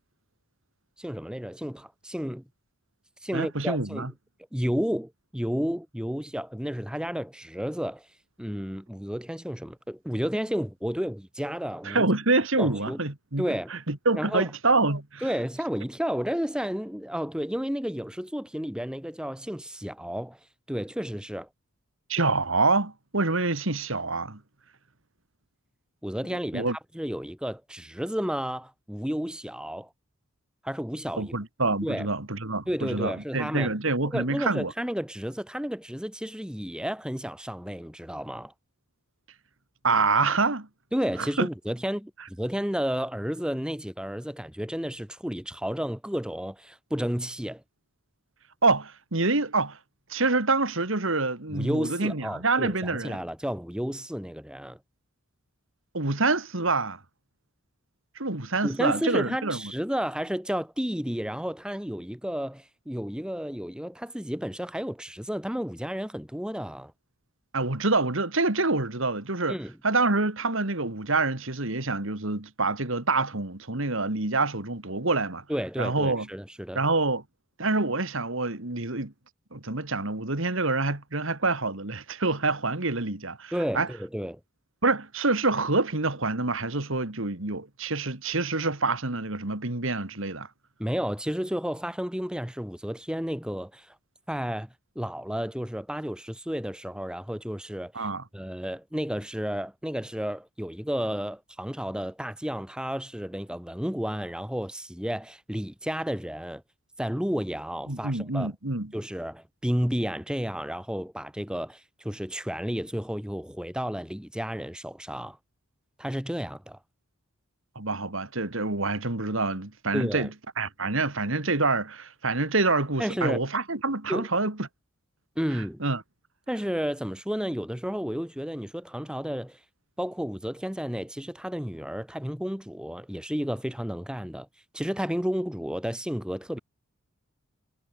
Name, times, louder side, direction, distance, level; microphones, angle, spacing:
voice 1, 1.0-2.4 3.2-4.1 4.5-8.1 8.4-12.1 12.6-13.0 13.4-13.7 14.1-14.5 15.2-20.4 20.7-21.5 26.0-29.9 30.6-31.3 31.8-32.1 32.7-33.7 34.1-38.5 40.9-47.6 51.5-54.8 58.6-66.9 69.5-69.7 75.5-76.8 83.5-84.4 90.8-93.9 94.3-94.7 94.9-98.1 98.3-106.6 107.0-108.5 108.9-115.4 116.0-116.8 119.9-120.3 123.0-123.4 124.1-124.3 125.3-125.8 126.5-129.6 130.0-134.5 134.7-136.6, equal, 5° right, 1.5 m, -32 dB
voice 2, 3.3-4.1 11.8-13.4 13.7-15.3 22.1-24.4 26.5-26.8 31.2-34.7 39.8-40.7 41.2-41.5 48.6-49.8 50.1-53.2 55.9-57.0 58.2-59.6 67.5-69.6 69.8-75.4 75.8-76.3 76.7-77.2 77.6-79.1 79.5-83.9 84.8-90.5 97.9-98.2 107.9-108.9 117.8-120.3 120.6-124.7 125.8-126.0, right 3 dB, 60° right, 2.4 m, -26 dB
head